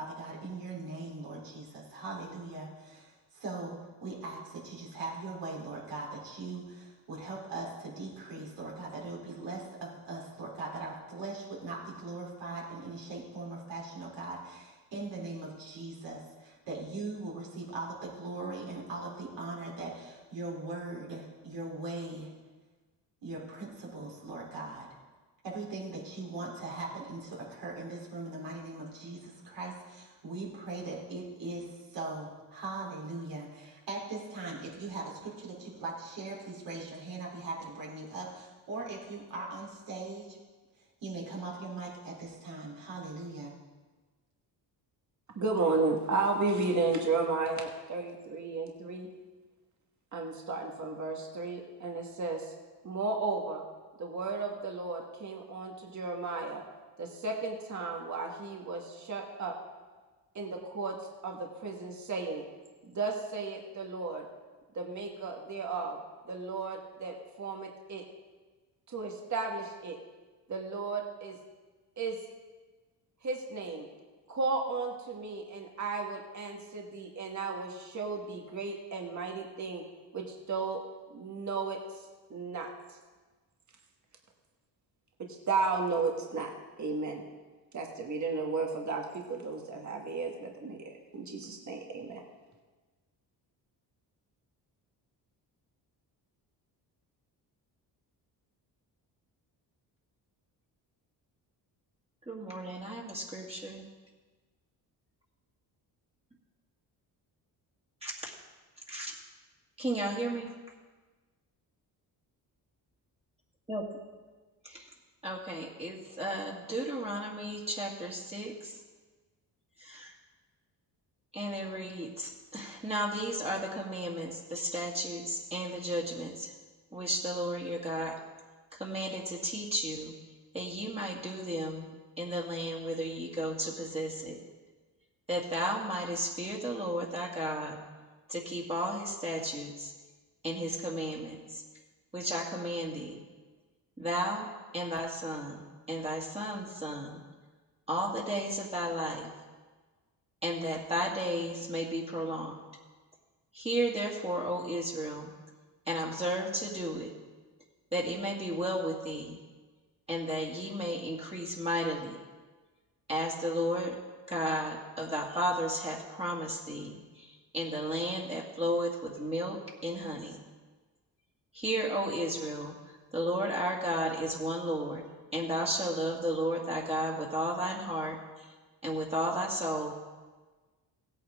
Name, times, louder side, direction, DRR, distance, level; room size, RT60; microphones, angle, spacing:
voice 1, 0.0-22.3 23.2-24.9 25.4-40.4 41.0-43.5, right 3 dB, 70° right, -3 dB, 3.7 m, -40 dB
voice 2, 45.4-49.1 50.1-52.5 52.8-53.6 54.0-56.6 57.0-59.5 60.4-61.0 61.2-62.4 62.9-64.3 64.8-66.0 66.3-68.0 68.9-70.0 70.5-71.4 72.0-72.2 73.2-73.9 74.3-79.8 80.1-80.8 81.1-81.8 82.3-82.7 85.5-86.5 86.8-87.2 87.7-90.8 91.1-92.2, right 4 dB, 40° right, 1 dB, 1.7 m, -34 dB
voice 3, 102.3-103.8 108.0-108.3 108.9-109.2 109.8-110.5 113.7-113.8 114.6-114.9 115.2-118.8 119.8-120.1 121.3-126.5 126.9-128.2 128.7-130.1 130.5-131.9 132.2-134.4 135.3-137.8 138.3-139.9 140.4-141.6 142.1-143.2 144.0-144.5 144.7-147.2 147.9-149.3 150.4-152.6 153.5-155.3 155.9-157.1 157.9-159.4 160.1-162.1 163.1-164.0 164.3-170.4 171.5-175.0 175.3-178.5 178.8-179.9, equal, 15° right, -3 dB, 2.2 m, -34 dB
16.0 x 9.0 x 3.7 m, 1.3 s
cardioid pair, 70°, 43 cm